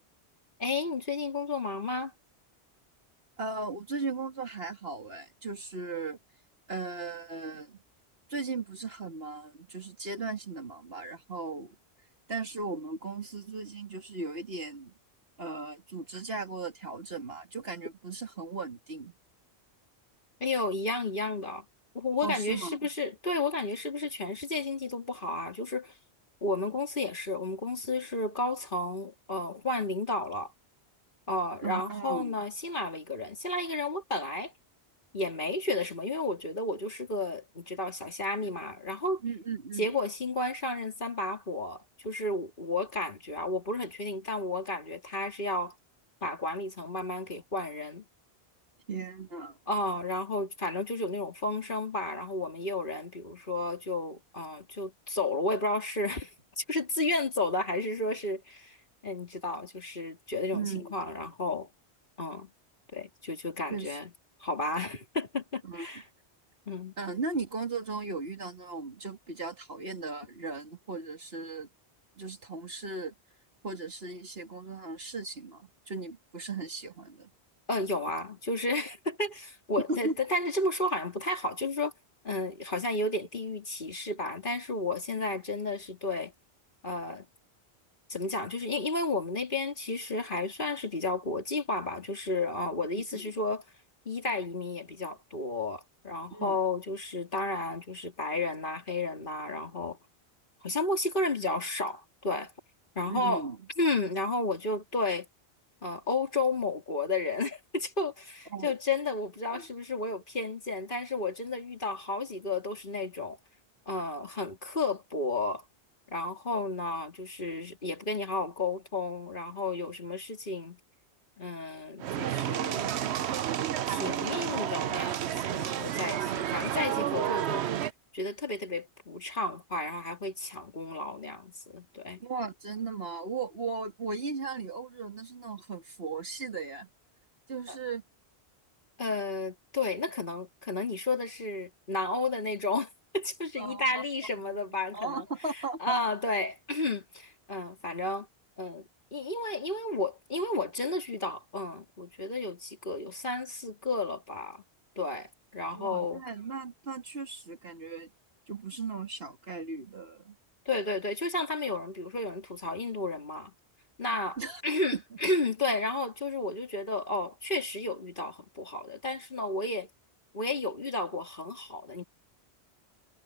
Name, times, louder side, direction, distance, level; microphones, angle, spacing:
voice 1, 0.6-2.1 20.4-21.6 21.9-25.9 26.4-30.5 31.3-34.5 35.1-39.2 39.8-45.7 46.2-48.1 49.7-56.3 56.6-58.8 59.0-61.7 62.2-62.5 62.9-64.1 64.4-66.0 66.7-66.9 77.7-81.9 82.2-86.3 86.8-87.3 88.1-93.6 94.0-100.0 100.6-102.5 102.9-103.5 103.8-105.3 105.8-113.4 113.9-115.6 116.1-120.8 121.4-123.0 123.9-127.6 128.1-132.2 137.7-137.8 139.0-145.2 145.8-148.3 148.6-154.6 155.0-156.2 160.7-163.5 164.0-164.4 164.6-169.9 170.3-172.0, left 2 dB, 50° left, 3.0 m, -32 dB
voice 2, 3.4-6.2 6.7-7.8 8.3-11.7 12.3-14.9 15.4-19.1 22.2-22.8 31.6-32.3 39.2-39.9 48.9-49.6 60.5-60.9 63.7-64.0 65.6-65.9 67.0-71.7 72.2-73.1 73.6-77.3 79.8-80.1 93.1-93.2 96.3-96.6 103.1-103.6 108.5-108.7 109.5-109.7 132.2-136.9 137.5-138.0 143.6-144.0 144.9-146.0 155.7-158.1 158.5-160.4 164.4-164.6 164.9-165.0, right 4 dB, 65° right, 2.8 m, -37 dB
sound 1, 122.0-127.9, right 11 dB, 80° right, 0.9 m, -31 dB
omnidirectional pair, 1.1 m